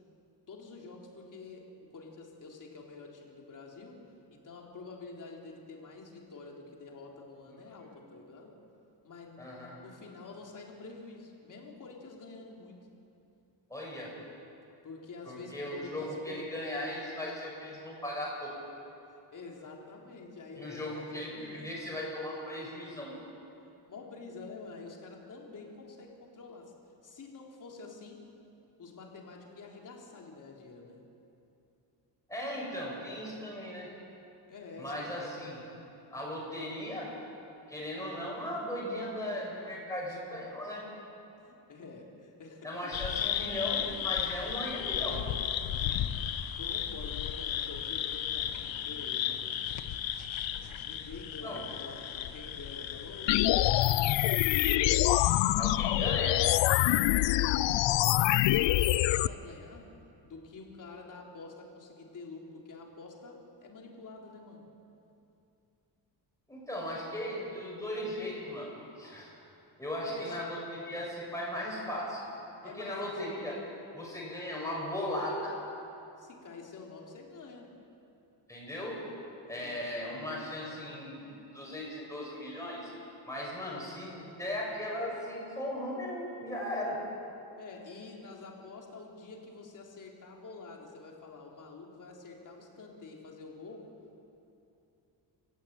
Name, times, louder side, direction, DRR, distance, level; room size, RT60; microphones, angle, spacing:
voice 1, 0.5-4.0 4.3-8.6 9.0-9.4 9.8-12.9 14.8-16.7 19.1-21.1 21.3-21.7 23.9-26.7 27.0-28.3 28.8-31.1 34.5-35.3 40.1-40.2 41.4-42.9 45.7-49.8 50.6-54.2 56.8-59.9 60.2-64.7 70.0-70.4 72.6-73.2 76.2-77.8 79.5-79.9 87.6-93.9, left 3 dB, 45° left, -1 dB, 3.6 m, -48 dB
voice 2, 9.4-9.8 13.7-14.1 15.3-18.5 20.6-23.2 32.3-33.9 34.8-35.6 36.1-37.1 37.7-40.8 42.6-45.2 51.4-51.7 55.6-56.4 66.5-69.3 69.8-72.2 72.6-73.6 73.9-75.5 78.5-79.0 79.5-82.9 83.3-87.0, left 1 dB, 5° left, -4 dB, 7.0 m, -37 dB
sound 1, 42.9-55.0, left 10 dB, 90° left, 1.3 m, -35 dB
sound 2, 53.3-59.3, left 15 dB, 75° left, 0.6 m, -25 dB
28.5 x 15.0 x 8.9 m, 2.8 s
cardioid pair, 160°, 45 cm